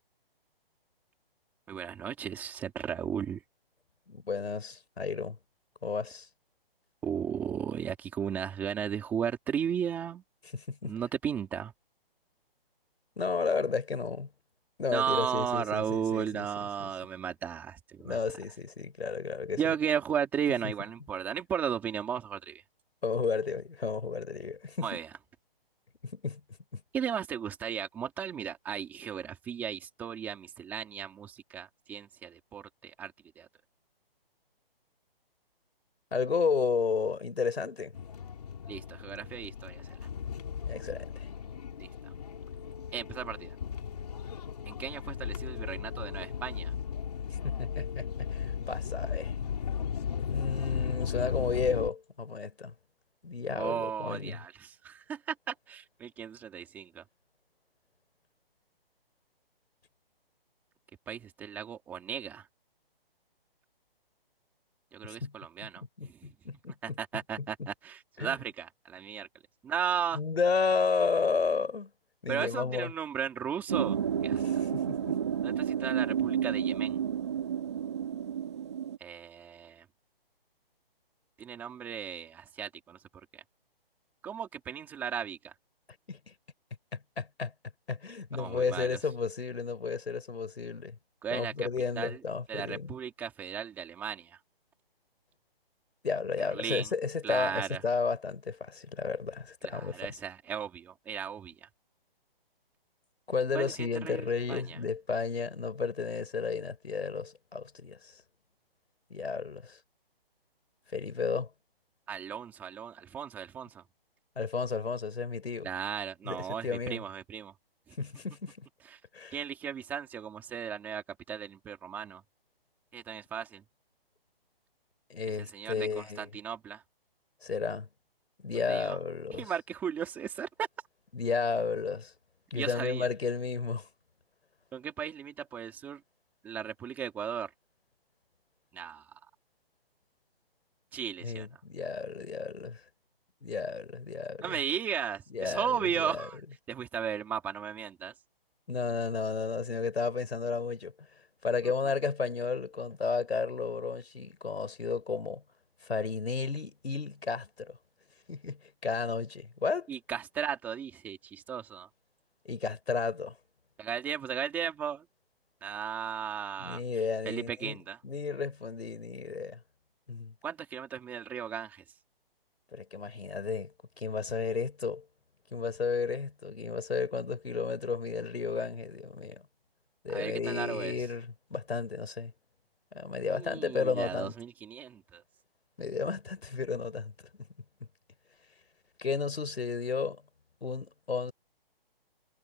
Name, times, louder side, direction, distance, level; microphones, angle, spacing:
voice 1, 1.7-3.4 7.0-10.2 10.8-11.7 14.9-18.2 19.6-22.6 24.8-25.1 26.9-33.5 38.7-40.0 41.8-41.9 42.9-43.6 44.7-46.7 53.5-57.0 61.1-62.5 64.9-66.3 66.8-69.3 69.6-70.2 72.3-74.5 75.4-77.0 79.0-79.8 81.4-83.0 83.3-83.4 84.2-85.5 88.3-89.0 91.2-91.5 92.0-92.2 92.5-94.4 96.4-96.9 97.2-97.8 99.7-101.7 103.5-104.8 112.1-113.8 115.6-117.5 117.9-118.0 118.9-119.0 119.3-122.2 122.9-123.6 125.3-126.8 128.7-129.0 129.3-130.7 132.6-133.1 134.7-136.0 136.4-137.5 138.7-139.1 140.9-141.5 144.4-146.4 146.7-148.1 151.6-151.7 159.9-161.9 163.8-165.1 165.6-166.8 167.2-168.0 170.4-171.8 180.1-180.9 183.3-185.2, right 8 dB, 5° right, 2.4 m, -35 dB
voice 2, 4.1-5.4 5.8-6.3 10.5-10.9 13.2-14.3 14.8-16.4 16.8-16.9 18.0-19.6 23.0-24.9 26.0-26.4 26.7-26.8 36.1-38.0 40.7-41.3 47.4-49.3 50.3-52.7 53.2-54.4 65.0-65.3 65.6-65.7 66.0-67.0 67.4-67.7 68.2-68.4 70.1-71.9 72.2-72.9 74.4-75.2 86.1-86.3 86.9-87.5 87.9-91.0 91.3-92.9 96.0-100.2 103.3-108.2 109.1-109.8 110.9-111.5 114.3-115.7 116.2-117.0 118.0-118.7 119.1-119.4 125.1-126.3 127.4-127.9 128.4-129.5 131.1-132.1 132.5-133.9 141.2-142.8 143.4-144.5 145.3-146.3 148.7-150.9 151.4-155.4 155.8-157.8 158.3-159.9 162.4-163.4 166.6-167.8 168.0-169.6 170.1-170.3 172.7-175.0 175.5-179.4 180.0-182.3 182.9-184.3 185.8-187.1 189.0-190.2 190.6-191.3, left 5 dB, 90° left, 5.0 m, -33 dB
sound 1, 37.9-51.9, left 7 dB, 40° left, 3.1 m, -36 dB
sound 2, 73.7-79.0, right 9 dB, 30° right, 1.2 m, -31 dB
hypercardioid pair, 175°, 30 cm